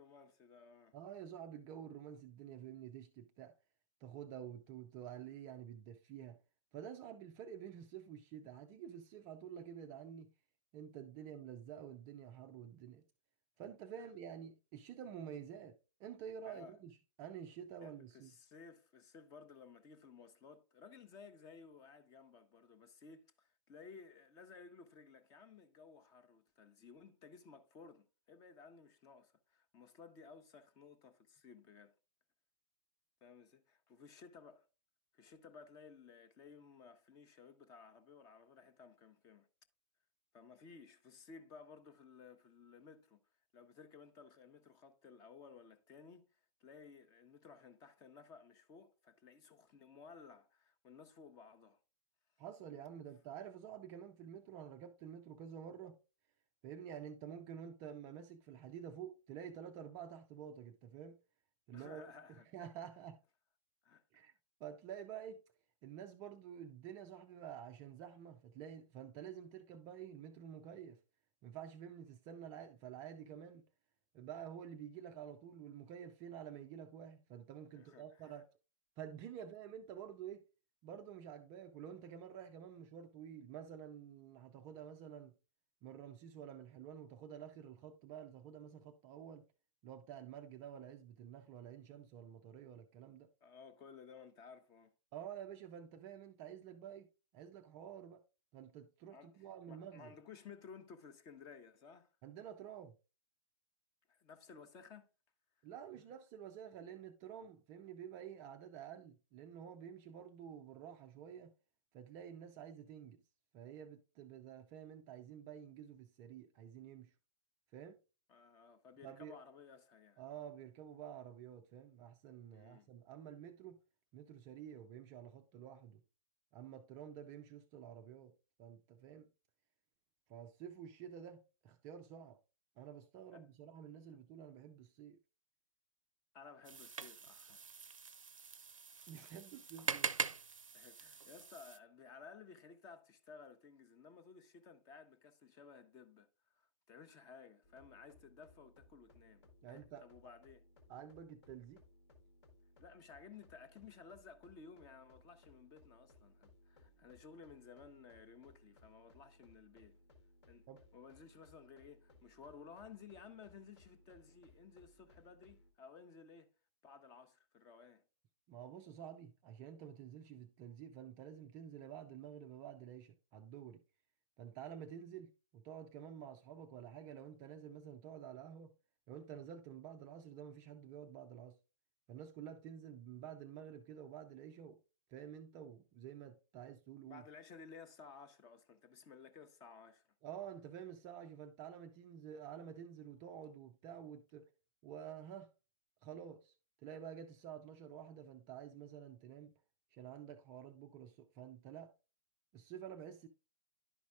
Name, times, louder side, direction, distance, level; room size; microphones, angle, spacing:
voice 1, 0.0-1.0 16.5-16.8 17.8-31.9 33.2-34.7 35.1-39.5 40.3-43.2 43.5-51.8 61.7-62.5 63.8-64.2 77.8-78.4 93.4-94.9 99.1-102.1 104.1-105.1 118.3-120.2 122.5-122.9 133.3-133.5 136.3-137.7 140.7-146.3 146.5-150.7 152.8-160.0 160.4-160.6 160.9-166.5 166.8-168.0 187.1-190.0, left 5 dB, 20° left, 0.6 m, -57 dB
voice 2, 0.9-3.5 4.0-6.4 6.7-10.3 10.7-13.0 13.6-18.3 52.4-56.0 56.6-61.2 61.7-62.0 62.5-63.2 64.1-64.3 64.6-65.4 65.8-71.0 71.4-73.6 74.1-78.5 79.0-80.4 80.8-85.3 85.8-89.4 89.8-93.3 95.1-98.2 98.5-100.1 102.2-103.0 105.6-111.5 111.9-113.2 113.5-117.1 117.7-118.0 119.0-119.3 120.2-123.8 124.1-126.0 126.5-128.3 128.6-129.3 130.3-132.4 132.8-135.2 139.1-140.1 149.6-150.0 150.9-151.8 160.7-160.8 168.5-173.8 174.4-178.7 179.1-181.6 182.1-184.8 185.1-187.2 190.2-194.5 194.8-195.5 196.0-199.5 199.9-201.9 202.5-203.3, right 9 dB, 20° right, 0.3 m, -50 dB
sound 1, 136.7-141.8, right 5 dB, 75° right, 0.5 m, -43 dB
sound 2, 147.6-165.7, left 2 dB, 55° left, 1.3 m, -65 dB
11.0 x 5.0 x 2.4 m
figure-of-eight pair, 115°, 17 cm